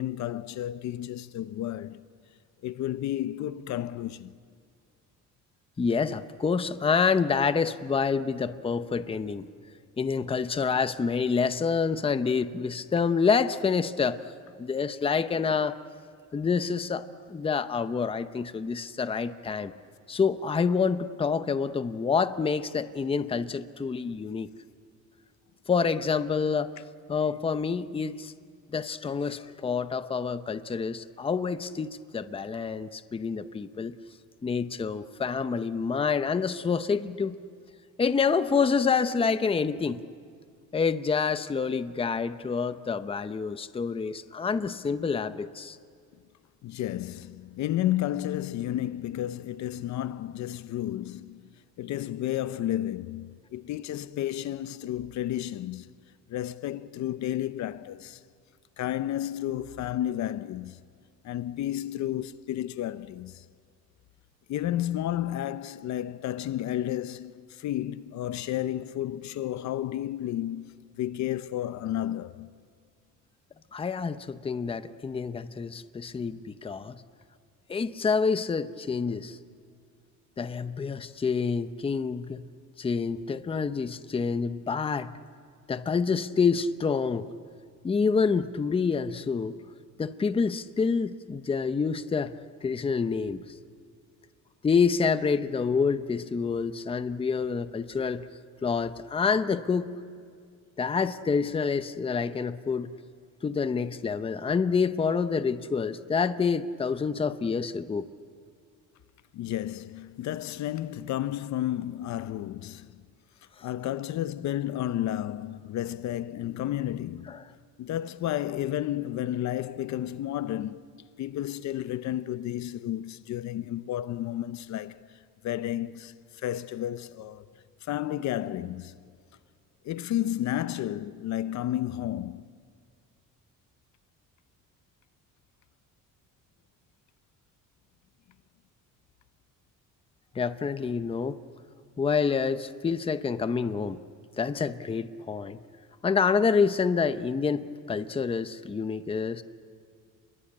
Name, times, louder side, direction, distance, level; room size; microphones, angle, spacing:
voice 1, 0.0-2.0 2.6-4.3 44.6-44.7 46.6-55.9 56.3-58.2 58.8-60.8 61.2-63.4 64.5-72.5 109.3-113.0 113.6-117.4 117.8-127.5 127.8-129.1 129.8-132.5, left 12 dB, 60° left, 0.8 m, -32 dB
voice 2, 5.8-9.5 10.0-14.2 14.6-15.8 16.3-19.7 20.1-24.5 25.7-26.7 27.1-28.3 28.7-33.9 34.4-37.4 38.0-40.0 40.7-45.8 73.7-77.0 77.7-79.4 80.4-82.4 82.8-85.1 85.7-87.3 87.8-89.6 90.0-92.3 92.6-93.4 94.6-98.2 98.6-99.9 100.8-102.9 103.4-108.1 117.2-117.4 140.3-141.4 142.0-144.0 144.4-145.6 146.0-149.4, left 5 dB, 15° left, 0.7 m, -27 dB
29.0 x 22.0 x 8.7 m
cardioid pair, 145°, 31 cm